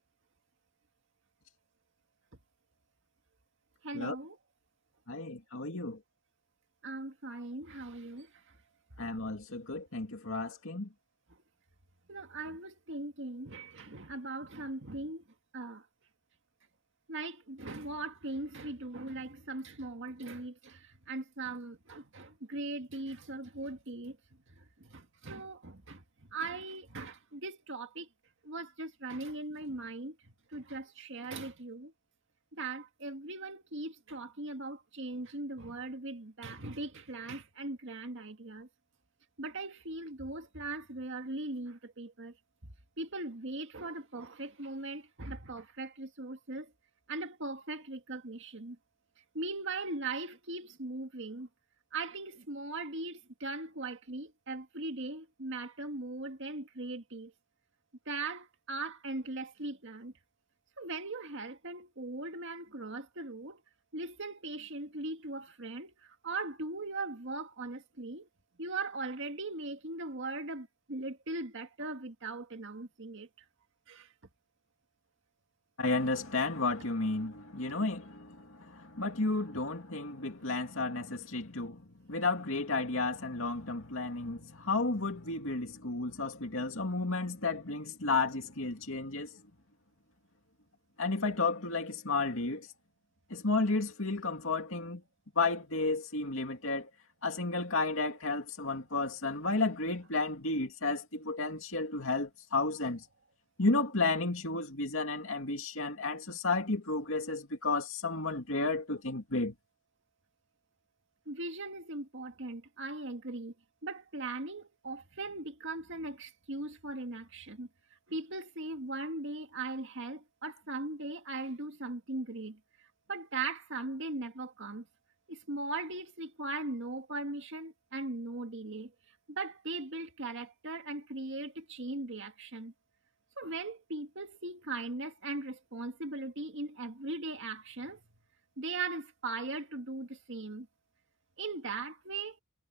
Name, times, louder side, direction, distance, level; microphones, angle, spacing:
voice 1, 3.8-4.4 6.8-8.4 12.1-15.2 15.5-15.9 17.1-24.2 24.5-28.1 28.4-30.2 30.5-31.9 32.5-38.7 39.4-42.3 43.0-46.7 47.1-48.8 49.3-51.5 51.9-57.3 58.1-60.1 60.8-63.6 63.9-68.3 68.6-73.3 73.9-74.1 80.4-80.5 111.3-113.5 113.8-117.7 118.1-122.6 123.1-124.9 125.3-128.9 129.3-132.7 133.4-138.0 138.6-140.7 141.4-142.4, right 2 dB, 60° right, 2.0 m, -39 dB
voice 2, 5.1-6.0 9.0-10.9 75.8-81.8 82.1-89.3 91.0-92.7 93.3-95.0 95.4-96.9 97.2-103.0 103.6-109.5, left 3 dB, 65° left, 2.6 m, -32 dB
head